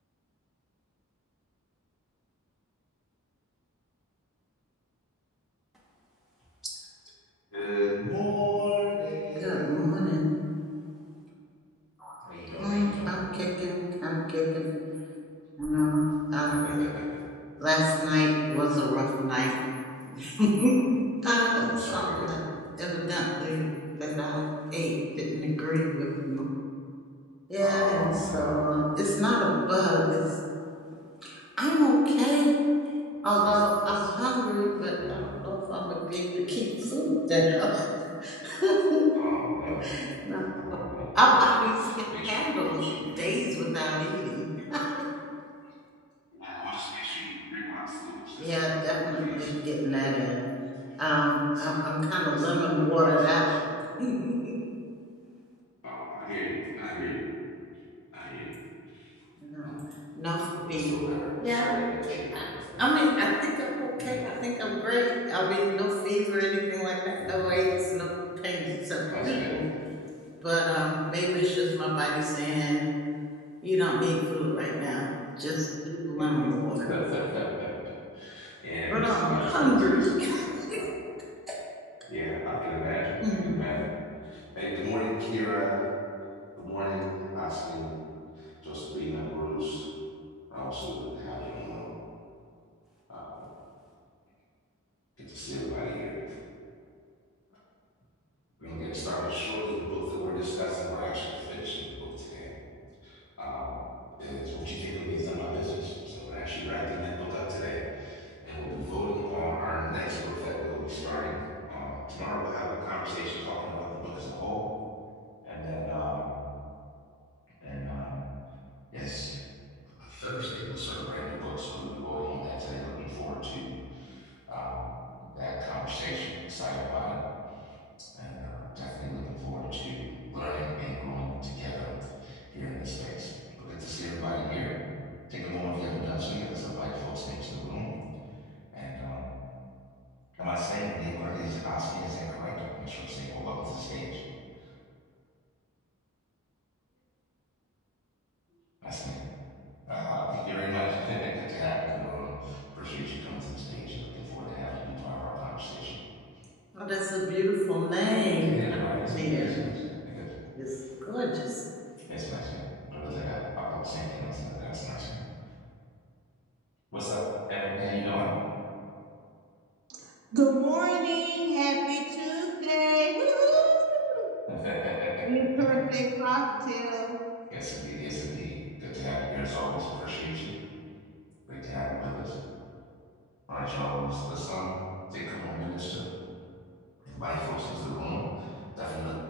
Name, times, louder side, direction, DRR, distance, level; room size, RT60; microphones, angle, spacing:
voice 1, 7.5-10.3 12.2-13.2 16.5-17.2 17.7-17.8 21.6-22.3 27.6-28.7 33.2-34.1 35.0-35.2 38.3-38.4 39.1-39.9 40.5-41.1 41.8-43.2 46.3-49.5 50.9-51.0 51.5-51.7 52.3-53.6 55.8-57.2 58.1-58.5 58.9-59.1 59.6-59.8 60.7-62.9 64.0-64.2 67.2-67.5 69.1-69.5 76.9-80.1 80.4-80.9 82.1-83.9 84.2-85.8 86.6-88.0 88.3-89.9 90.5-91.9 93.1-93.5 95.2-96.4 98.6-102.5 103.0-103.8 104.2-114.6 115.4-116.3 117.6-118.2 118.9-119.4 120.0-124.9 125.3-127.2 127.5-127.8 128.2-134.8 135.3-137.9 138.7-139.3 140.4-144.2 144.6-144.7 148.8-149.2 149.9-156.0 158.4-160.3 160.7-160.9 162.1-162.6 162.9-165.2 166.9-168.3 174.5-175.8 177.5-180.5 181.5-182.4 183.5-184.8 185.1-186.1 187.0-189.1, left 1 dB, 65° left, -12 dB, 1.0 m, -34 dB
voice 2, 9.4-10.3 12.0-12.2 12.6-14.7 15.6-16.0 16.3-16.6 17.6-19.6 20.1-22.4 22.7-23.7 24.0-26.4 27.5-30.2 31.2-32.5 32.9-33.0 33.2-37.8 38.2-39.1 39.7-40.5 41.1-41.8 42.3-42.8 43.2-45.1 48.4-50.4 51.0-53.5 54.0-54.6 59.4-59.8 60.1-60.9 61.4-61.7 62.3-62.4 62.8-67.7 67.9-68.1 68.4-69.6 70.4-72.8 73.6-75.1 75.4-76.9 78.8-80.8 81.5-81.6 83.2-83.5 156.7-158.5 159.1-159.5 160.6-161.5, equal, ahead, -7 dB, 0.5 m, -27 dB
voice 3, 170.3-174.3 175.2-177.2, right 2 dB, 75° right, 1 dB, 0.3 m, -26 dB
3.1 x 2.7 x 4.2 m, 2.3 s
head